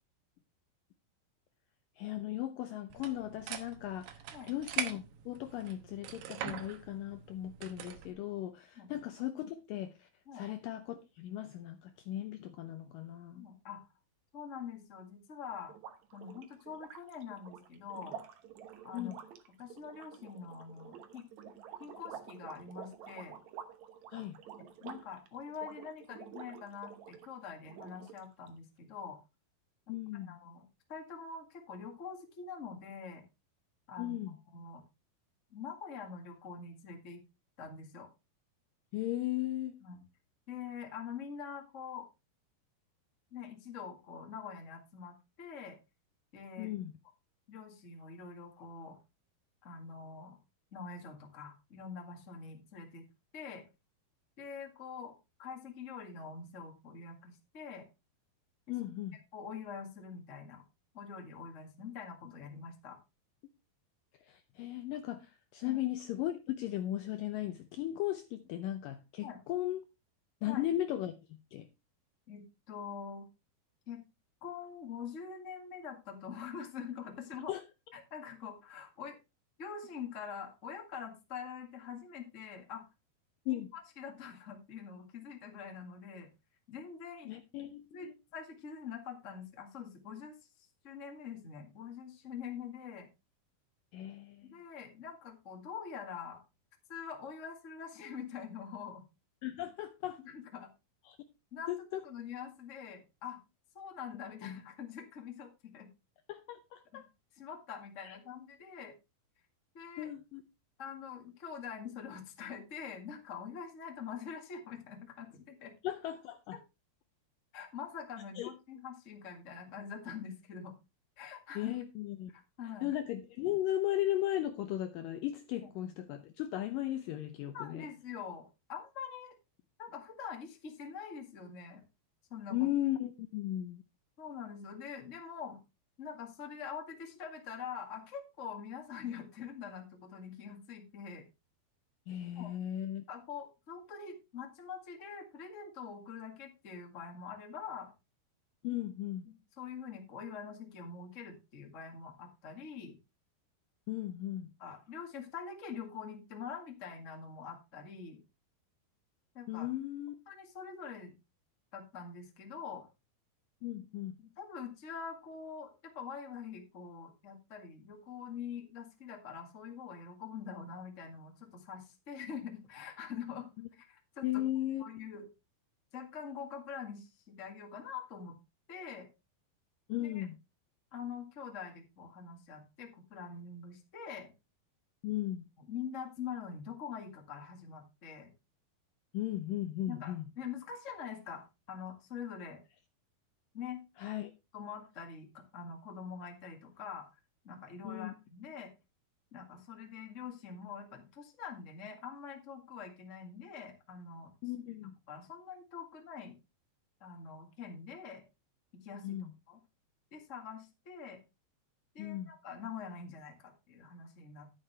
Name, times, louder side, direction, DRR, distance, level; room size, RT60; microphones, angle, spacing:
voice 1, 2.0-13.5 18.9-19.2 24.1-24.4 29.9-30.4 34.0-34.4 38.9-39.8 46.6-46.9 58.7-59.2 64.2-69.9 70.4-71.7 77.5-77.6 83.5-83.7 87.3-88.1 93.9-94.5 99.4-100.2 101.1-101.2 101.7-102.0 104.4-104.6 106.3-107.1 108.0-108.2 110.0-110.4 115.8-116.6 118.4-118.5 121.6-122.3 122.8-127.9 132.5-133.8 142.1-143.0 148.6-149.3 153.9-154.5 159.5-160.1 163.6-164.2 173.6-173.7 174.2-174.8 179.9-180.4 185.0-185.4 189.1-190.2 194.0-194.3 197.8-198.1 204.4-204.9 209.0-209.3 212.0-212.3, left 14 dB, 80° left, 9 dB, 2.0 m, -36 dB
sound 1, 2.9-8.1, right 10 dB, 85° right, 3.0 m, -42 dB
voice 2, 13.3-13.9 14.3-15.7 16.1-18.2 18.8-19.1 19.6-21.3 21.8-23.4 24.6-29.2 29.9-30.0 30.3-30.6 30.9-33.2 33.9-34.8 35.5-37.2 37.6-38.1 39.8-40.0 40.5-42.1 43.3-45.7 46.3-46.7 47.5-49.0 49.6-50.4 50.7-53.0 53.3-53.6 54.4-57.8 58.7-58.8 59.3-60.6 60.9-63.0 65.6-65.8 69.2-69.4 70.4-70.6 72.3-73.3 73.9-74.0 74.4-77.5 77.9-79.2 79.6-82.8 83.5-86.3 86.7-87.3 87.9-93.1 94.5-96.4 96.9-99.0 100.2-100.7 101.5-103.4 103.7-105.9 106.9-107.0 107.4-108.9 109.7-110.1 110.8-115.7 117.5-120.7 121.2-121.7 122.3-122.9 125.6-125.7 127.5-129.3 129.8-131.8 132.3-132.6 134.2-135.6 136.0-141.2 142.3-142.5 143.1-147.9 149.2-152.9 154.6-158.2 159.3-159.7 160.3-161.1 161.7-162.9 164.2-173.5 173.8-174.3 174.8-175.3 175.9-178.3 178.7-179.1 180.0-180.2 180.9-184.3 185.7-188.3 189.9-192.6 193.5-193.8 194.5-197.1 197.4-198.7 199.3-204.3 204.6-204.7 205.1-206.4 207.0-208.2 208.8-209.2 209.5-209.6 210.1-211.2 211.9-214.5, left 6 dB, 35° left, 3 dB, 1.2 m, -45 dB
sound 2, 15.7-27.3 27.7-28.5, right 8 dB, 65° right, 1.9 m, -50 dB
11.0 x 9.3 x 3.3 m, 0.26 s
omnidirectional pair, 4.5 m